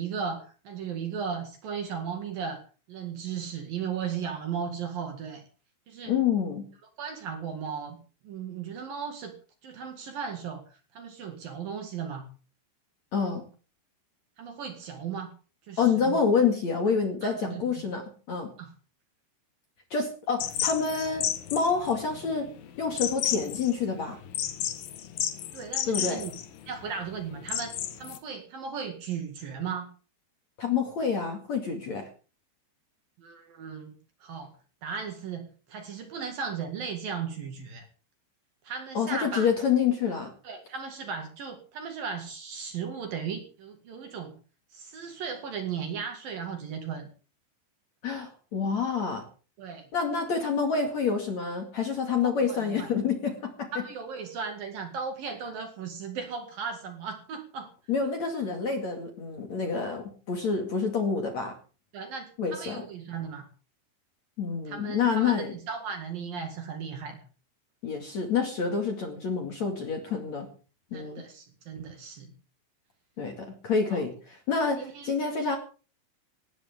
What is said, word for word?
一个那就有一个关于小猫咪的冷知识，因为我也是养了猫之后，对，就是有嗯，没有观察过猫？你你觉得猫是就它们吃饭的时候，它们是有嚼东西的吗？嗯，它们会嚼吗？就哦，你在问我食物问题啊？我以为你在啊，对讲对对故事呢。嗯，啊，就是哦，它们猫好像是用舌头舔进去的吧？对，但是对不对？就是你要回答我这个问题嘛，它们它们会它们会咀嚼吗？它们会啊，会咀嚼。嗯，好，答案是它其实不能像人类这样咀嚼，它们的哦，它就直接下巴。吞进去了。对，他们是把就他们是把食物等于有有一种撕碎或者碾压碎，然后直接吞。哇，对，那那对它们胃会有什么？还是说它们的不会胃酸也很不会，厉害？他们有胃酸的，你想刀片都能腐蚀掉，怕什么？没有，那个是人类的，嗯，那个不是不是动物的吧？对啊，那胃酸。他们有胃酸的嘛？他嗯，们他们的那那消化能力应该也是很厉害的，也是，那蛇都是整只猛兽直接吞的。嗯，真的是真的是。对的，可以可好，以。那今天今天非常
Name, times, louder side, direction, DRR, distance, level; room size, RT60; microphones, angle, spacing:
voice 1, 0.0-2.6 2.9-5.4 5.9-6.1 7.0-8.0 8.2-9.3 9.6-12.3 14.4-15.3 15.7-16.2 17.2-17.8 18.6-18.7 25.5-26.3 26.7-29.9 33.2-34.6 34.8-37.9 38.6-39.5 40.4-44.3 44.7-47.1 49.6-49.8 52.2-52.9 53.7-57.7 61.9-63.5 64.6-67.2 70.9-72.3 73.9-74.0 74.8-75.1, right 6 dB, 55° right, 5 dB, 3.2 m, -36 dB
voice 2, 6.1-6.7 13.1-13.4 15.8-18.0 18.3-18.5 19.9-22.5 22.8-24.2 25.8-26.2 30.6-32.1 38.9-40.3 48.0-49.2 49.9-53.7 57.9-61.5 62.4-62.8 64.4-65.5 67.8-70.5 70.9-71.2 73.2-75.6, left 5 dB, 45° left, 3 dB, 2.7 m, -27 dB
sound 1, 20.4-28.2, left 10 dB, 65° left, 2.5 m, -33 dB
19.0 x 16.5 x 3.7 m, 0.37 s
omnidirectional pair, 5.6 m